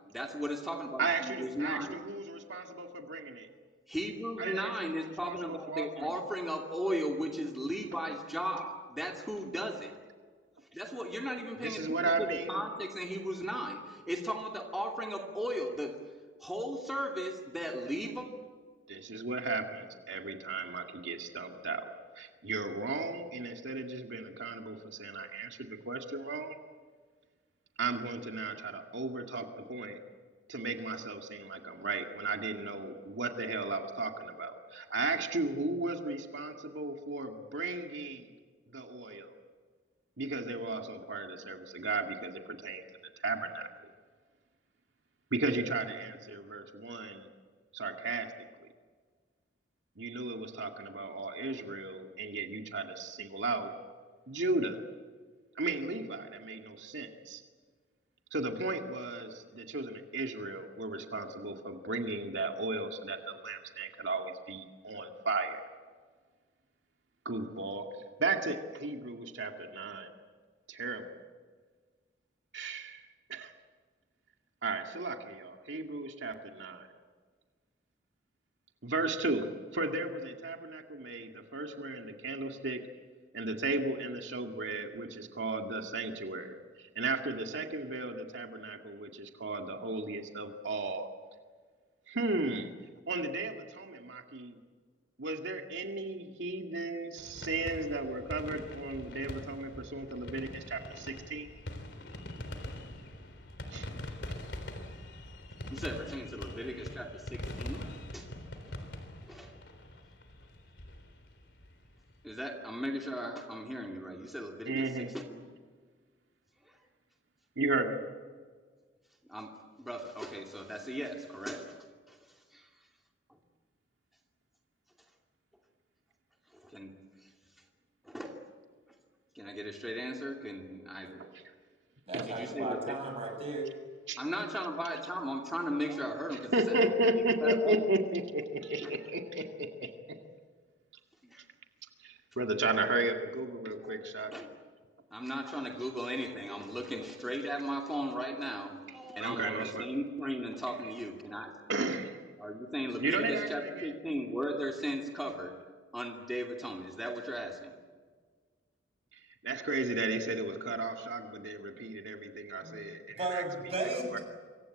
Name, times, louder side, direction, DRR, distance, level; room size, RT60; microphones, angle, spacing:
voice 1, 0.1-2.0 3.9-9.9 10.7-16.0 16.4-18.3 105.7-107.8 108.1-108.3 109.3-109.5 112.2-114.7 115.1-115.4 116.7-116.8 119.3-119.5 119.8-121.7 122.1-122.2 122.5-122.7 126.5-126.9 127.2-127.3 128.0-128.4 129.3-131.2 132.3-133.0 134.2-136.5 136.8-136.9 137.4-137.9 138.8-138.9 141.2-141.4 143.5-144.5 145.1-151.6 152.4-155.5 155.9-157.7, equal, ahead, 0 dB, 2.5 m, -37 dB
voice 2, 1.0-3.5 4.4-6.1 11.6-12.6 18.9-21.9 22.2-26.6 27.8-30.0 30.5-38.3 38.7-39.4 40.2-42.8 43.2-43.7 45.3-47.3 47.7-48.3 50.0-53.7 54.3-54.8 55.6-57.4 58.3-65.6 67.3-70.1 70.7-71.1 72.5-73.5 74.6-76.9 78.8-82.8 83.3-91.1 92.1-92.7 93.1-94.6 95.2-101.5 103.7-103.9 114.6-115.1 117.6-118.0 132.1-132.3 134.1-134.2 136.5-140.2 142.0-144.3 149.2-149.9 151.7-152.2 153.0-153.9 159.1-163.4 164.1-164.2, right 2 dB, 85° right, 3 dB, 2.2 m, -35 dB
sound 1, 97.2-112.1, left 1 dB, 70° left, 3.7 m, -43 dB
voice 3, 132.1-133.7 162.6-162.8 163.2-164.2, right 2 dB, 35° right, 4 dB, 7.3 m, -35 dB
26.5 x 23.5 x 8.6 m, 1.5 s
head